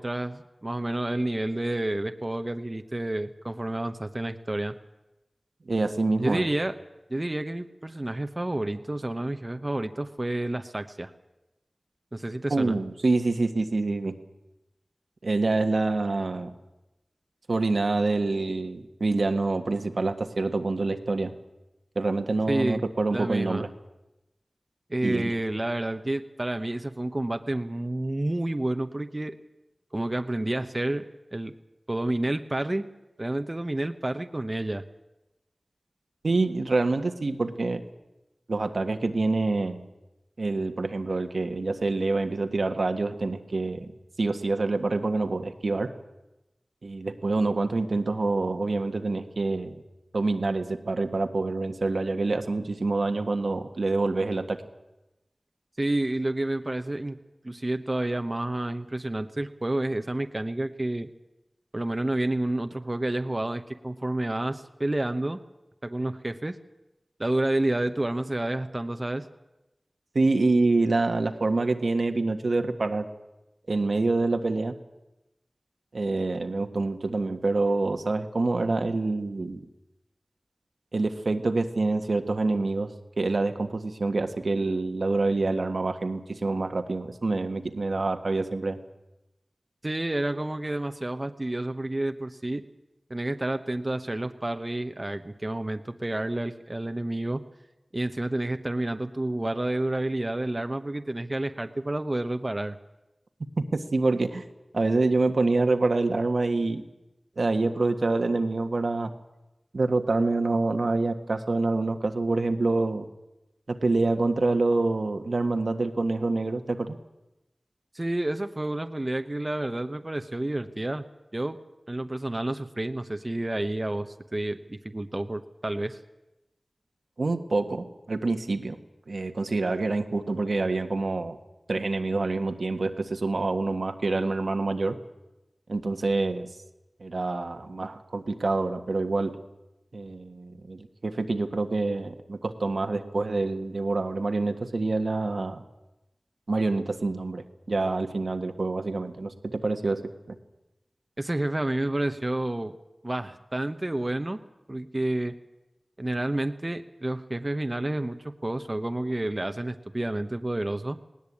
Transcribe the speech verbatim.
más o menos el nivel de, de juego que adquiriste conforme avanzaste en la historia. Y así Yo mismo, diría, yo diría que mi personaje favorito, o sea, uno de mis jefes favoritos fue la Saxia. No sé si te suena. uh, sí, sí, sí, sí, sí, sí, sí. Ella es la sobrina del villano principal hasta cierto punto de la historia, que realmente no, no Sí, recuerdo un la poco el nombre. misma. Y Eh, la verdad que para mí ese fue un combate muy bueno porque como que aprendí a hacer el, o dominé el parry, realmente dominé el parry con ella. sí, realmente sí, porque los ataques que tiene el, por ejemplo, el que ya se eleva y empieza a tirar rayos, tenés que sí o sí hacerle parry porque no podés esquivar. Y después de unos cuantos intentos, o- obviamente tenés que dominar ese parry para poder vencerlo, ya que le hace muchísimo daño cuando le devolves el ataque. Sí, y lo que me parece inclusive todavía más impresionante del juego es esa mecánica que por lo menos no había ningún otro juego que haya jugado, es que conforme vas peleando, hasta con los jefes, la durabilidad de tu arma se va desgastando, ¿sabes? Sí, y la, la forma que tiene Pinocho de reparar en medio de la pelea eh, me gustó mucho también, pero ¿sabes cómo era el, el efecto que tienen ciertos enemigos? Que es la descomposición que hace que el- la durabilidad del arma baje muchísimo más rápido. Eso me, me, qui- me da rabia siempre. Sí, era como que demasiado fastidioso porque de por sí tenés que estar atento a hacer los parries, a en qué momento pegarle al, al enemigo y encima tenés que estar mirando tu barra de durabilidad del arma porque tenés que alejarte para poder reparar. Sí, porque a veces yo me ponía a reparar el arma y ahí aprovechaba el enemigo para derrotarme. No, no había caso en algunos casos. Por ejemplo, la pelea contra lo- la hermandad del conejo negro, ¿te acuerdas? Sí, esa fue una pelea que la verdad me pareció divertida. Yo en lo personal no sufrí, no sé si de ahí a vos se te dificultó por tal vez. Un poco al principio. Eh, consideraba que era injusto porque habían como tres enemigos al mismo tiempo. Después se sumaba uno más que era el hermano mayor. Entonces era más complicado, ¿verdad? Pero igual eh, el jefe que yo creo que me costó más después del devorador de marionetas sería la marioneta sin nombre. Ya al final del juego, básicamente. No sé qué te pareció ese jefe. Ese jefe a mí me pareció bastante bueno porque generalmente los jefes finales de muchos juegos son como que le hacen estúpidamente poderoso.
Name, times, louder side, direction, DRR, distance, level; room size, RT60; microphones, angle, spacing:
voice 1, 0.0-4.7 6.2-6.7 7.1-11.1 12.1-12.8 22.5-22.8 23.1-23.6 24.9-29.3 29.9-31.0 31.3-31.5 31.9-32.8 33.2-34.8 55.8-57.2 57.4-61.1 61.7-65.4 65.8-66.6 67.2-69.3 89.8-92.6 93.1-97.4 97.9-102.8 117.9-121.0 121.3-121.6 121.9-126.0 151.2-152.8 153.0-154.4 154.7-155.3 156.0-158.2 158.4-161.0, right 1 dB, 35° right, 8 dB, 1.0 m, -29 dB
voice 2, 5.7-6.5 12.5-14.2 15.2-16.5 17.5-21.3 21.9-23.7 25.0-25.3 36.2-37.8 38.5-39.8 40.4-43.9 44.2-45.9 46.8-49.8 50.1-54.6 70.1-73.1 73.7-74.7 75.9-79.6 80.9-88.8 103.6-104.4 104.7-106.8 107.4-109.1 109.7-113.1 113.7-117.0 127.2-128.8 129.1-131.4 131.7-134.9 135.7-136.5 137.0-139.4 139.9-145.6 146.5-150.0 150.3-150.4, right 3 dB, 85° right, 6 dB, 1.6 m, -26 dB
19.5 x 18.5 x 8.7 m, 0.95 s
wide cardioid pair, 45°, 0 cm